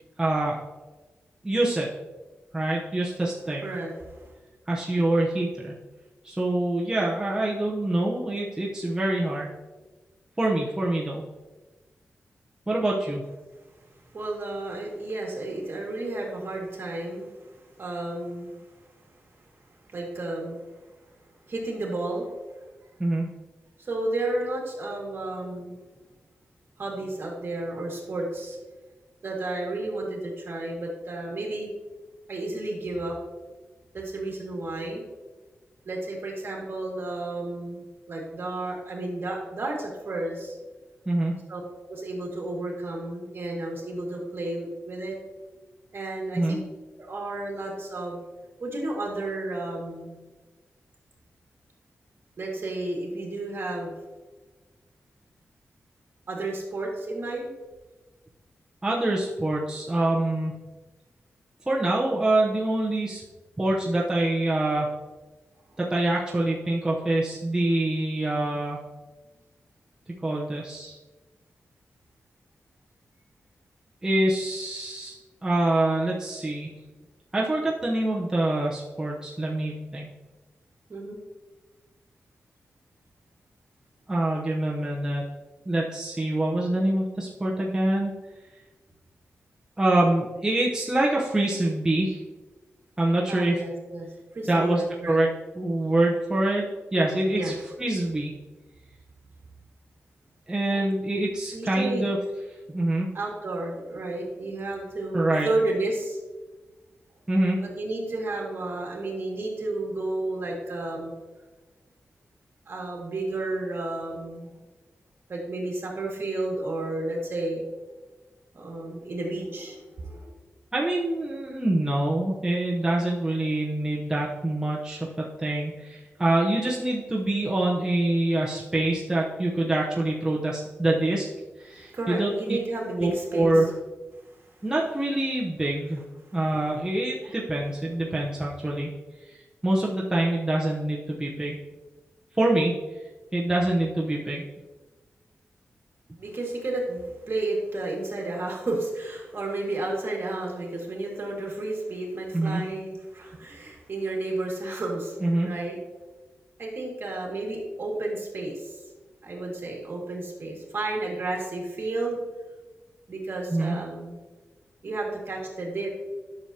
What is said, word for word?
uh, use it, right? Use the stick Right. as your heater. So yeah, I, I don't know. It, it's very hard for me. For me though. What about you? Well, uh, yes, I, I really have a hard time, um, like um, hitting the ball. Mm-hmm. So there are lots of um, hobbies out there or sports that I really wanted to try, but uh, maybe I easily give up. That's the reason why. Let's say, for example, um, like dart. I mean, da- darts at first. Mm-hmm. So was able to overcome, and I was able to play with it. And I think Mm-hmm. there are lots of. Would you know other? Um, let's say if you do have other sports in mind. Other sports. Um, for now, uh, the only sports that I uh, that I actually think of is the uh, what do you call this? Is uh, let's see. I forgot the name of the sports. Let me think. Mm-hmm. Uh, give me a minute. Let's see. What was the name of the sport again? Um, it's like a frisbee. I'm not sure Ah, if yes, yes. that Frisbee, was the that's right. correct word for it. Yes, it, it's Yeah. frisbee, and it's kind of Usually mhm, outdoor, right? You have to throw right. the disc, but Mm-hmm. you need to have. Uh, I mean, you need to go like um, a bigger, um, like maybe soccer field or let's say um, in the beach. I mean, no, it doesn't really need that much of a thing. Uh, you just need to be on a, uh space that you could actually throw the, s- the disc. You Correct. don't You need need to have a to big go space. for not really big. Uh, it depends. It depends actually. Most of the time, it doesn't need to be big. For me, it doesn't need to be big. Because you cannot play it uh, inside the house or maybe outside the house because when you throw the frisbee, it might Mm-hmm. fly in your neighbor's house, Mm-hmm. right? I think uh, maybe open space. I would say open space. Find a grassy field because Mm-hmm. um, you have to catch the dip.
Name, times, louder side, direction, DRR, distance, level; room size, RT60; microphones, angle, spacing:
voice 1, 0.2-0.6 1.4-1.9 2.5-3.6 4.7-5.7 6.2-9.5 10.4-11.2 12.7-13.2 23.0-23.3 41.1-41.3 46.3-46.6 58.8-60.5 61.7-63.2 63.6-64.9 65.8-68.8 70.2-71.0 74.0-76.7 77.3-80.1 84.1-85.2 85.7-88.1 89.8-92.2 93.0-93.6 94.5-95.3 95.6-96.6 96.9-98.3 100.5-102.2 102.7-103.1 105.1-105.5 107.3-107.6 120.7-131.3 131.6-132.6 133.0-133.7 134.6-136.0 136.3-138.9 139.2-141.6 142.4-142.7 143.3-144.4 152.3-152.6 155.2-155.5 163.5-163.8, right 1 dB, 15° right, -4 dB, 0.8 m, -25 dB
voice 2, 3.6-4.3 14.1-18.6 19.9-20.6 21.5-22.3 23.8-25.8 26.8-28.6 29.2-31.7 32.3-33.2 33.9-35.0 35.8-40.6 41.5-45.1 45.9-46.6 47.0-48.2 48.6-50.3 52.4-53.9 56.3-57.5 80.9-81.2 93.3-94.1 94.3-95.2 97.3-97.6 101.5-102.1 103.1-106.2 107.6-111.1 112.7-114.5 115.3-117.6 118.5-120.3 131.7-133.5 134.4-134.5 146.2-155.8 156.6-158.8 159.2-162.2 163.1-164.2 164.8-165.9, right 2 dB, 50° right, -1 dB, 2.0 m, -32 dB
10.5 x 6.4 x 2.8 m, 1.2 s
wide cardioid pair, 115°, 5 cm